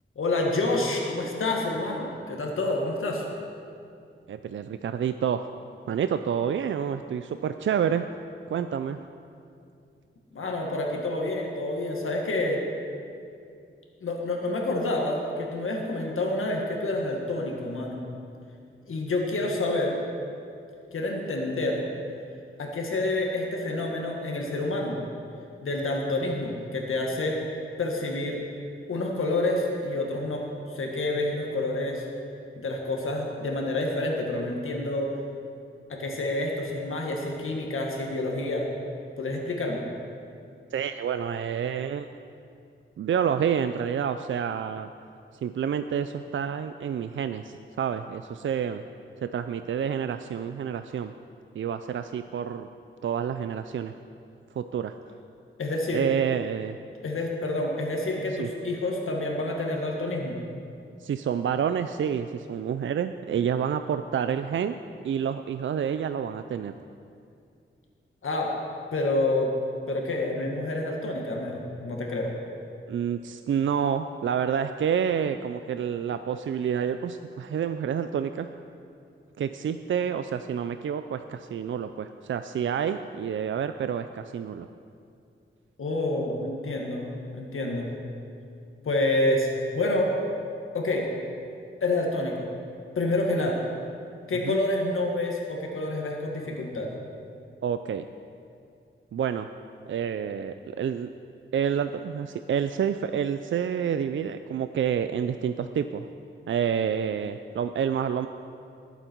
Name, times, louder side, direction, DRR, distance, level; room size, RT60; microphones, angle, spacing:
voice 1, 0.1-3.2 10.3-12.6 14.0-18.0 18.9-20.0 20.9-21.8 22.6-25.0 25.6-27.4 27.8-28.4 28.9-32.0 32.6-35.1 35.9-38.7 39.2-39.8 55.6-56.0 57.0-60.4 68.2-68.5 68.9-69.5 69.9-72.3 85.8-87.1 87.3-87.9 88.8-89.5 89.7-90.1 90.7-91.1 91.8-92.5 92.9-93.6 94.3-96.9, left 2 dB, 75° left, 0 dB, 1.7 m, -28 dB
voice 2, 4.3-5.5 5.9-8.1 8.5-9.0 40.7-42.1 43.0-44.9 45.4-48.8 49.2-51.1 51.5-52.7 53.0-53.9 54.5-54.9 55.9-56.8 58.4-58.5 61.0-64.8 65.0-66.7 72.9-78.5 79.4-84.7 94.4-94.6 97.6-98.1 99.1-99.5 99.9-101.1 101.5-106.1 106.5-108.3, right 8 dB, 70° right, 9 dB, 0.4 m, -28 dB
20.5 x 8.1 x 4.5 m, 2.5 s
wide cardioid pair, 155°, 21 cm